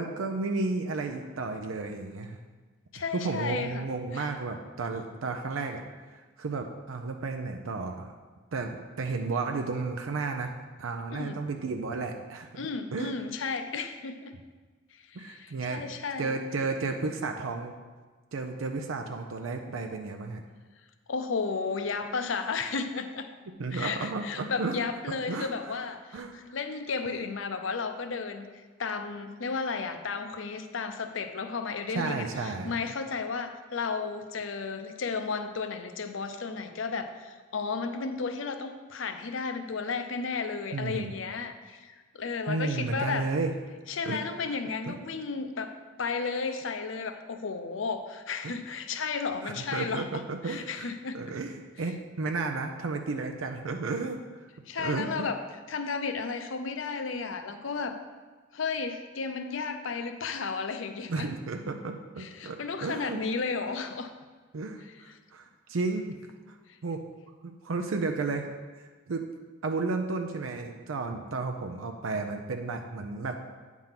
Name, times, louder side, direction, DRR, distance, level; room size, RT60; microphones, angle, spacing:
voice 1, 0.0-2.4 3.1-5.9 6.1-8.1 8.5-10.5 10.8-12.5 12.9-13.1 15.1-15.8 16.2-17.7 18.3-20.4 23.6-24.9 25.3-25.7 26.1-26.3 31.9-32.8 40.7-41.2 42.5-43.5 44.1-44.2 44.9-45.0 48.4-48.5 49.4-50.9 51.1-54.5 54.8-55.1 61.1-63.2 64.5-66.2 66.5-66.6 66.8-67.0 67.4-69.2 69.6-73.4, right 3 dB, 85° right, 5 dB, 0.5 m, -33 dB
voice 2, 2.9-3.9 4.1-4.3 11.1-11.4 12.6-14.3 14.9-16.3 21.1-23.3 23.7-43.3 43.9-51.2 54.7-55.4 55.7-58.0 58.5-61.3 62.2-64.1, left 4 dB, 70° left, 7 dB, 0.6 m, -33 dB
9.0 x 3.6 x 5.7 m, 1.4 s
head